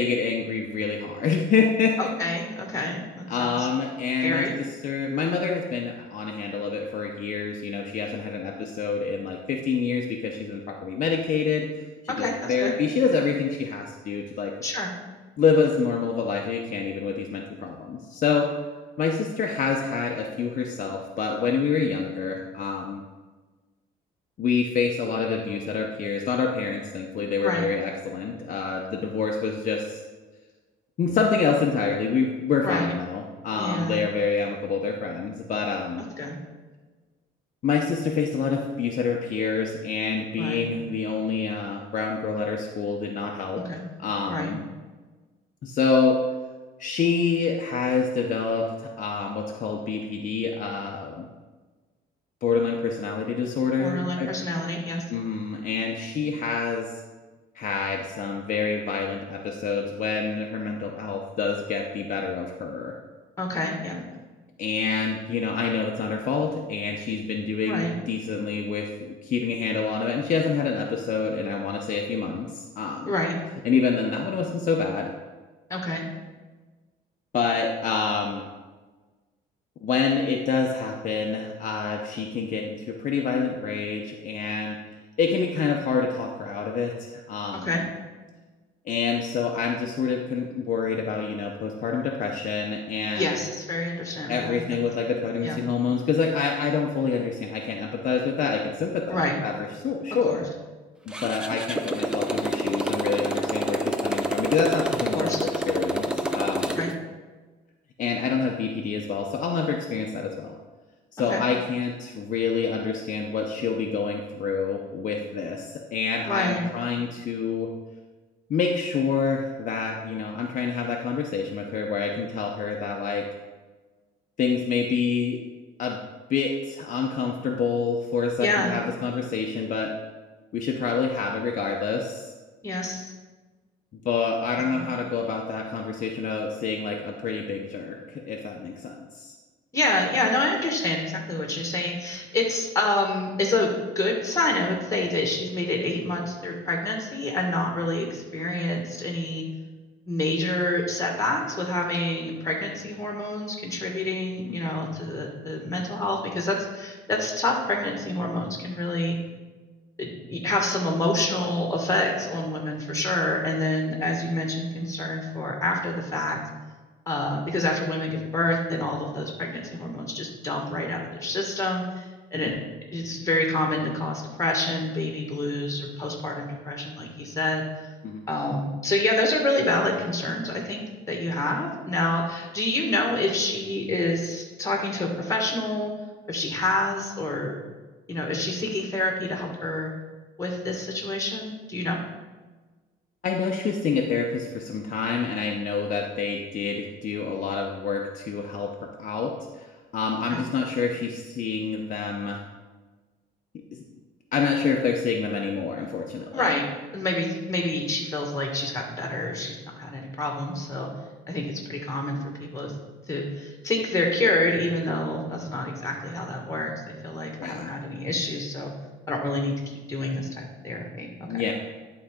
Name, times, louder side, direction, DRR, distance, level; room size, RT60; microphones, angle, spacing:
voice 1, 0.0-1.9 3.3-11.7 12.0-14.5 15.4-18.5 19.0-23.0 24.4-30.0 31.0-36.0 37.6-43.6 44.0-44.6 45.6-46.2 46.8-51.3 52.4-54.3 55.1-56.9 57.5-62.9 64.6-73.1 73.6-75.1 77.3-78.4 79.8-84.8 85.2-87.9 88.9-93.3 94.3-99.5 99.8-100.5 101.1-106.8 108.0-110.6 111.1-117.7 118.5-123.3 124.4-125.4 125.8-126.0 126.3-129.9 130.5-132.3 134.0-139.3 154.5-154.6 172.5-172.6 178.0-178.2 193.2-199.3 199.9-202.4 203.7-203.8 204.3-206.6 217.3-217.8 221.3-221.5, left 5 dB, 50° left, 1 dB, 0.7 m, -27 dB
voice 2, 2.0-3.7 4.2-4.5 12.2-12.7 14.6-14.9 27.4-27.7 32.6-32.9 33.5-34.0 36.2-36.4 40.4-40.6 43.6-43.8 44.3-44.5 53.8-55.0 63.4-64.0 67.6-67.9 73.0-73.4 75.7-76.0 87.6-87.8 93.1-94.6 95.4-95.6 99.1-99.4 100.3-100.4 105.1-105.4 106.8-106.9 111.3-111.4 116.3-116.7 128.4-128.7 132.6-133.1 134.7-134.9 139.7-149.4 150.1-159.2 160.0-166.4 167.1-172.6 172.9-177.6 178.3-185.9 186.3-187.5 188.1-189.9 190.4-192.0 200.3-200.4 206.3-206.6 206.9-210.9 211.3-212.7 213.1-218.7 219.1-219.5 219.9-221.4, left 2 dB, 20° left, 1 dB, 1.5 m, -27 dB
Motorcycle, 101.1-106.9, right 1 dB, 5° right, 0.5 m, -28 dB
11.0 x 3.9 x 3.7 m, 1.3 s
cardioid pair, 110°, 17 cm